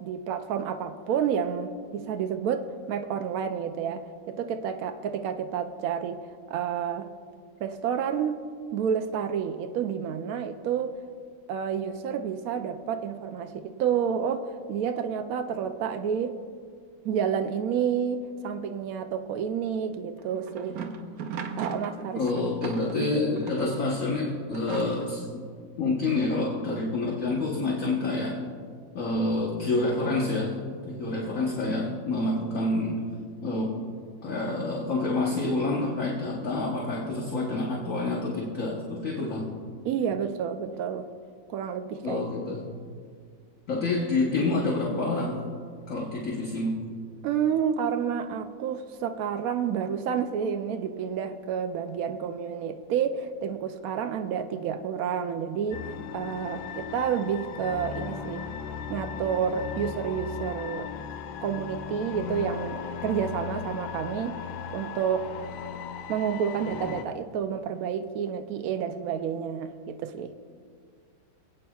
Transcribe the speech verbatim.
di platform apapun yang bisa disebut map online gitu ya. Itu kita ketika kita cari uh, restoran Bu Lestari itu di mana, itu uh, user bisa dapat informasi itu. Oh, dia ternyata terletak di jalan ini, sampingnya toko ini gitu sih. Oh, Mas Harsi. Oh, berarti data spasial ini uh, mungkin ya kalau dari pengertianku semacam kayak uh, georeference ya. Georeference kayak melakukan uh, kayak konfirmasi ulang terkait data apakah itu sesuai dengan aktualnya atau tidak, seperti itu kan? Iya betul betul, kurang lebih kayak oh, gitu. Berarti di timmu ada berapa orang kalau di divisimu? Hmm, karena aku sekarang barusan sih ini dipindah ke bagian community, timku sekarang ada tiga orang. Jadi uh, kita lebih ke ini sih, ngatur user-user community gitu yang kerjasama sama kami untuk mengumpulkan data-data itu, memperbaiki, nge-Q A dan sebagainya gitu sih.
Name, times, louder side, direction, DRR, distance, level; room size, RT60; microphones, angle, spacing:
voice 1, 0.0-6.2 6.5-7.1 7.6-8.4 8.7-10.9 11.5-16.3 17.0-20.8 21.6-22.2 39.8-41.1 41.5-42.2 47.2-58.5 58.9-60.9 61.4-64.4 64.7-65.3 66.1-70.3, right 7 dB, 80° right, 7 dB, 0.7 m, -29 dB
sound 1, 20.2-23.8 24.5-25.3, right 5 dB, 60° right, 1.0 m, -37 dB
voice 2, 22.1-25.5 25.8-28.5 28.9-30.6 30.8-33.1 33.4-33.9 34.2-39.5 42.0-42.6 43.7-45.4 45.9-46.8, left 2 dB, 50° left, -2 dB, 1.3 m, -28 dB
sound 2, 55.7-67.0, left 8 dB, 90° left, 1.4 m, -37 dB
23.5 x 8.9 x 2.3 m, 2.1 s
omnidirectional pair, 2.1 m